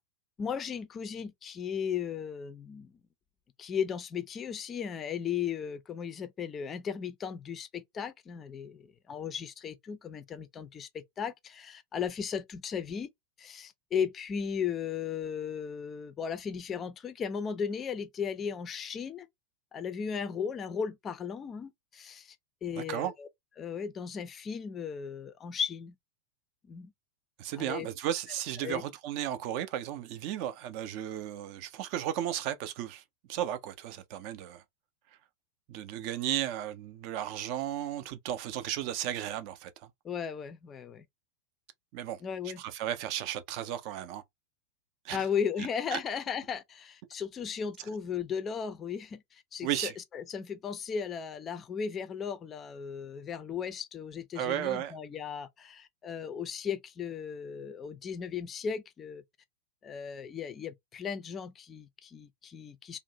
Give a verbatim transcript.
Moi, j'ai une cousine qui est, hem, qui est dans ce métier aussi, hein. Elle est, heu, comment ils appellent? Heu, intermittente du spectacle, hein. Elle est enregistrée et tout comme intermittente du spectacle. Elle a fait ça toute sa vie et puis, heu, bon, elle a fait différents trucs et à un moment donné, elle était allée en Chine. Elle avait eu un rôle, un rôle parlant, hein et heu, D'accord. heu, ouais, dans un film, heu, en Chine. Mmh. C'est Elle bien. est Bah, tu vois, si si je devais ouais. retourner en Corée, par exemple, y vivre, eh bah, je je pense que je recommencerais parce que ça va quoi, tu vois? Ça te permet de de de gagner, heu, de l'argent tout en faisant quelque chose d'assez agréable, en fait, hein. Ouais, ouais, ouais, ouais. Mais bon, Ouais, je ouais. préférais faire chercheur de trésors quand même, hein. Ah oui, oui. Surtout si on trouve, heu, de l'or, oui. C'est que ça Oui. ça ça me fait penser à la la ruée vers l'or là, heu, vers l'ouest aux Ah ouais, ouais, États-Unis. ouais. Bon, il y a, heu, au siècle, heu, au dix-neuvième siècle, heu heu, il y a il y a plein de gens qui qui qui qui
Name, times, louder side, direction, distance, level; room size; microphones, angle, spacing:
voice 1, 0.4-2.9 3.6-13.1 13.4-19.3 19.7-22.4 22.6-23.3 23.6-26.0 26.7-26.9 27.6-27.9 28.6-28.8 40.0-41.1 42.2-42.6 45.1-59.2 59.8-63.0, left 7 dB, 25° left, 0.4 m, -36 dB
voice 2, 22.8-23.1 27.4-33.0 33.3-34.6 35.7-39.9 41.9-42.2 42.6-44.2 45.0-45.3 45.9-46.0 49.6-49.9 54.4-54.9, right 11 dB, 45° right, 0.4 m, -34 dB
2.5 x 2.0 x 2.6 m
figure-of-eight pair, 90°, 0 cm